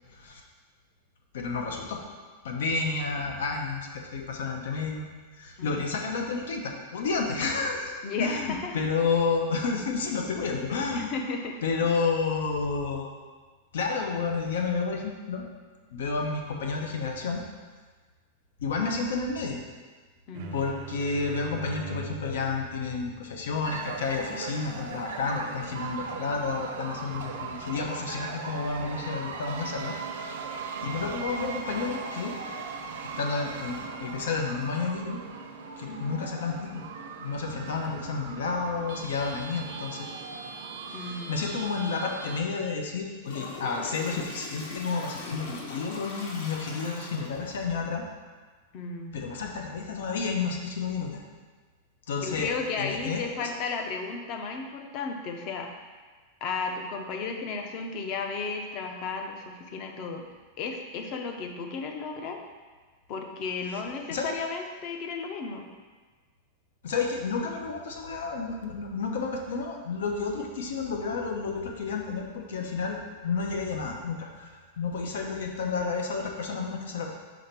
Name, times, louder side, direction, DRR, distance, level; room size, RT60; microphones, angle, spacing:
voice 1, 0.1-0.4 1.3-2.0 2.4-5.1 5.3-11.1 11.6-13.1 13.7-15.4 15.9-17.4 18.6-19.6 20.5-29.9 30.8-32.4 33.2-35.2 35.8-36.8 37.2-40.1 40.9-48.0 49.1-51.2 52.1-52.5 52.8-53.5 64.1-64.3 66.8-77.1, left 4 dB, 80° left, 2 dB, 1.0 m, -31 dB
voice 2, 5.6-5.9 8.0-8.7 10.9-11.6 20.3-20.6 35.9-36.2 40.9-41.3 48.7-49.1 52.2-55.7 56.4-60.3 60.6-62.4 63.1-65.7, left 4 dB, 30° left, 4 dB, 0.6 m, -34 dB
sound 1, 20.3-25.8, right 3 dB, 40° right, 0.5 m, -43 dB
sound 2, 23.6-42.4, right 5 dB, 80° right, 0.8 m, -38 dB
Toilet flush, 43.2-47.6, left 3 dB, 50° left, 1.1 m, -41 dB
5.0 x 4.0 x 5.9 m, 1.4 s
supercardioid pair, 180°, 0 cm